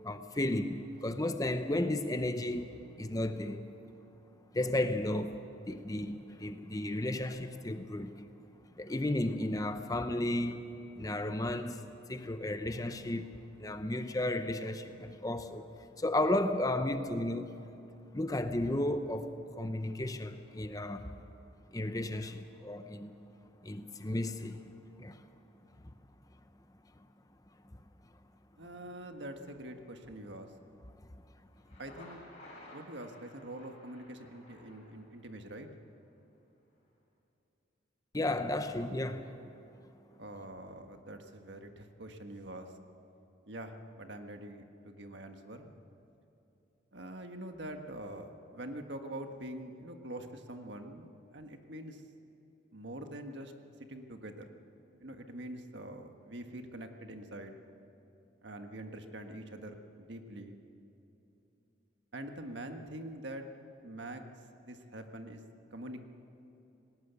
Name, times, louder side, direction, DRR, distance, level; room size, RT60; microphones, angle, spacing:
voice 1, 0.0-2.7 3.0-3.6 4.5-5.4 5.7-8.3 8.8-13.3 13.6-17.5 18.1-21.1 21.7-23.1 23.6-24.6 25.0-25.2 25.8-25.9 27.6-27.8 38.1-39.3, left 1 dB, 20° left, 9 dB, 0.7 m, -34 dB
voice 2, 28.6-30.5 31.8-32.2 32.7-35.7 40.2-42.7 43.5-45.7 46.9-52.0 52.7-53.5 53.9-54.5 55.0-57.5 58.4-60.6 62.1-63.5 63.8-64.2 64.6-65.4 65.7-66.0, right 1 dB, 65° right, 5 dB, 1.6 m, -45 dB
Thunder, 31.5-35.5, left 1 dB, 35° left, 6.5 m, -54 dB
19.0 x 18.5 x 8.2 m, 2.9 s
head